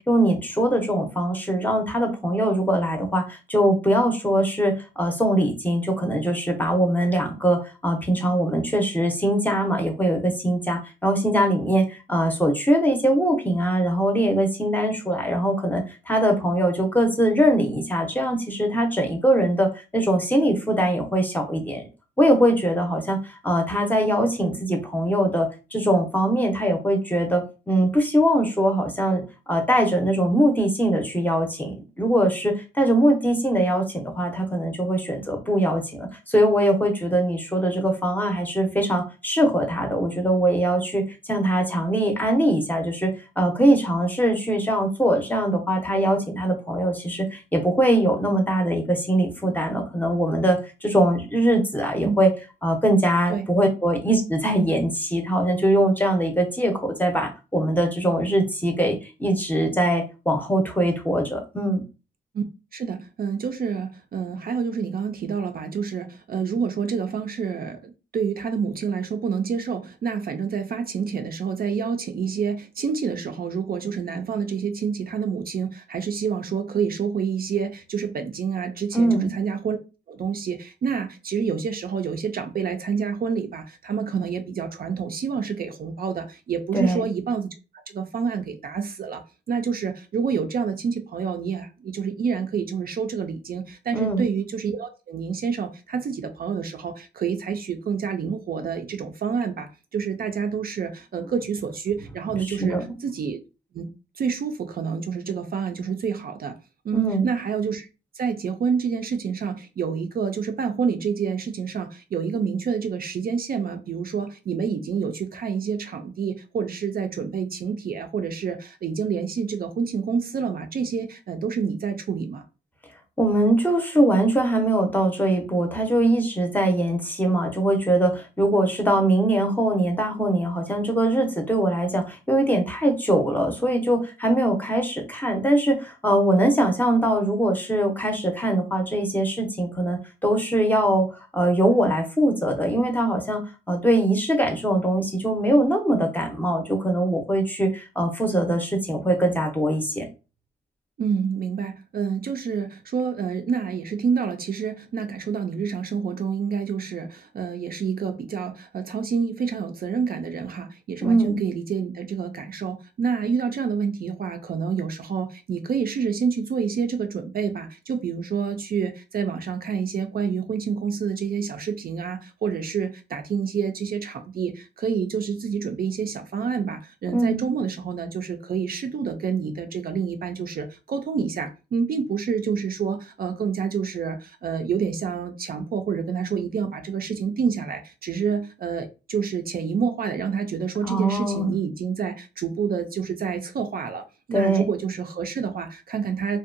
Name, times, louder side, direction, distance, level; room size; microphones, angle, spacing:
voice 1, 0.0-21.8 22.2-29.2 29.5-52.3 52.6-61.8 78.9-79.3 86.7-87.0 93.9-94.2 102.4-102.8 106.9-107.3 123.2-143.4 143.7-150.1 161.0-161.4 177.1-177.4 190.8-191.6 194.3-194.6, right 1 dB, 10° left, 0.6 m, -22 dB
voice 2, 62.7-79.8 80.1-87.5 87.9-103.4 103.7-103.9 104.2-106.6 106.8-107.9 108.2-122.4 151.0-196.4, right 6 dB, 50° right, 0.4 m, -28 dB
2.6 x 2.2 x 2.5 m
cardioid pair, 100°, 19 cm